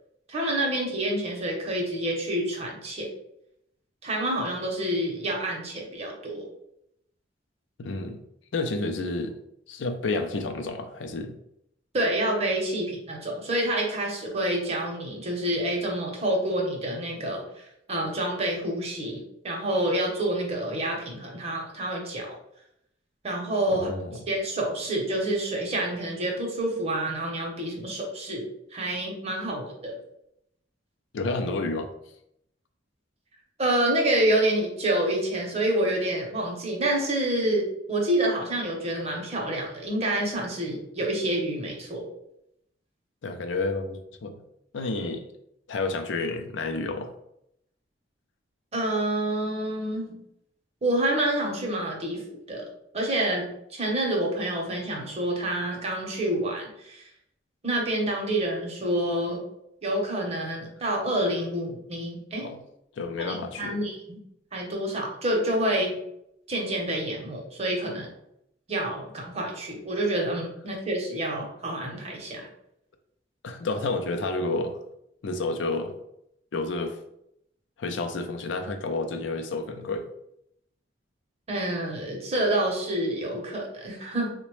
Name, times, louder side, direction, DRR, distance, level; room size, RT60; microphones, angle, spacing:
voice 1, 0.3-3.1 4.0-6.5 11.9-22.4 23.2-23.9 24.3-29.9 33.6-42.1 48.7-50.2 50.8-52.6 52.9-57.0 57.6-59.4 59.8-62.5 63.2-64.2 64.5-66.0 66.5-68.1 68.7-72.5 81.5-84.3, right 1 dB, 35° right, 0 dB, 0.8 m, -28 dB
voice 2, 7.8-8.2 8.5-9.3 9.7-11.3 23.7-24.2 31.1-31.9 43.2-44.4 44.7-45.2 45.7-47.1 62.4-62.6 63.0-63.8 73.4-74.8 75.2-76.0 76.5-77.0 77.8-80.1, left 3 dB, 75° left, 7 dB, 0.4 m, -30 dB
3.8 x 2.2 x 3.0 m, 0.77 s
head